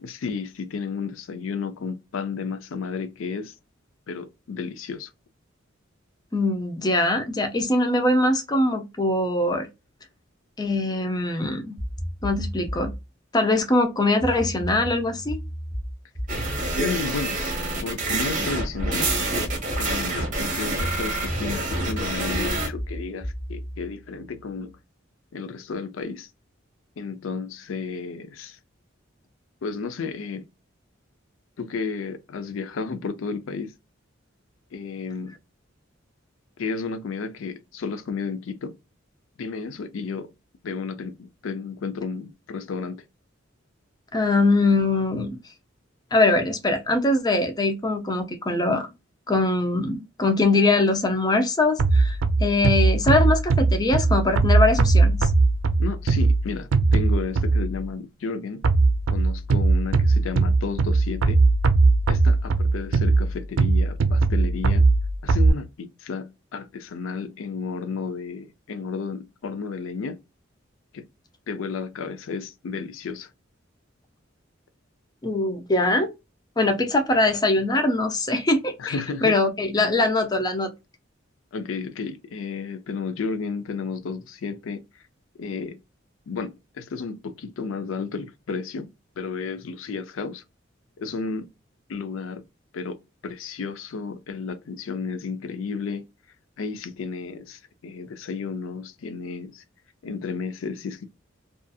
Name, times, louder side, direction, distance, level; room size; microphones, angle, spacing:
voice 1, 0.0-3.5 4.1-5.1 16.8-17.4 17.8-19.5 19.8-24.7 25.3-26.3 27.0-28.6 29.6-30.5 31.6-33.7 34.7-35.3 36.6-38.7 39.4-40.3 40.6-43.0 55.8-58.6 59.1-61.4 62.1-64.9 65.2-70.2 70.9-71.1 71.5-73.3 78.8-79.4 79.8-79.9 81.5-84.8 85.4-85.8 86.3-90.4 91.0-91.5 91.9-92.4 92.7-96.0 96.6-99.6 100.0-101.1, left 5 dB, 85° left, 0.4 m, -32 dB
voice 2, 6.3-9.7 10.6-11.8 12.2-12.9 13.3-15.4 44.1-45.4 46.1-48.9 49.3-55.3 75.2-76.1 76.6-79.0 79.2-80.7, left 2 dB, 20° left, 0.5 m, -22 dB
sound 1, 11.8-13.1 14.2-17.9 18.8-20.0 20.8-24.7, equal, 5° left, 1.1 m, -34 dB
sound 2, 16.3-22.7, right 2 dB, 40° right, 0.9 m, -27 dB
sound 3, 51.8-57.8 58.6-65.5, right 3 dB, 90° right, 0.4 m, -20 dB
2.6 x 2.4 x 2.3 m
head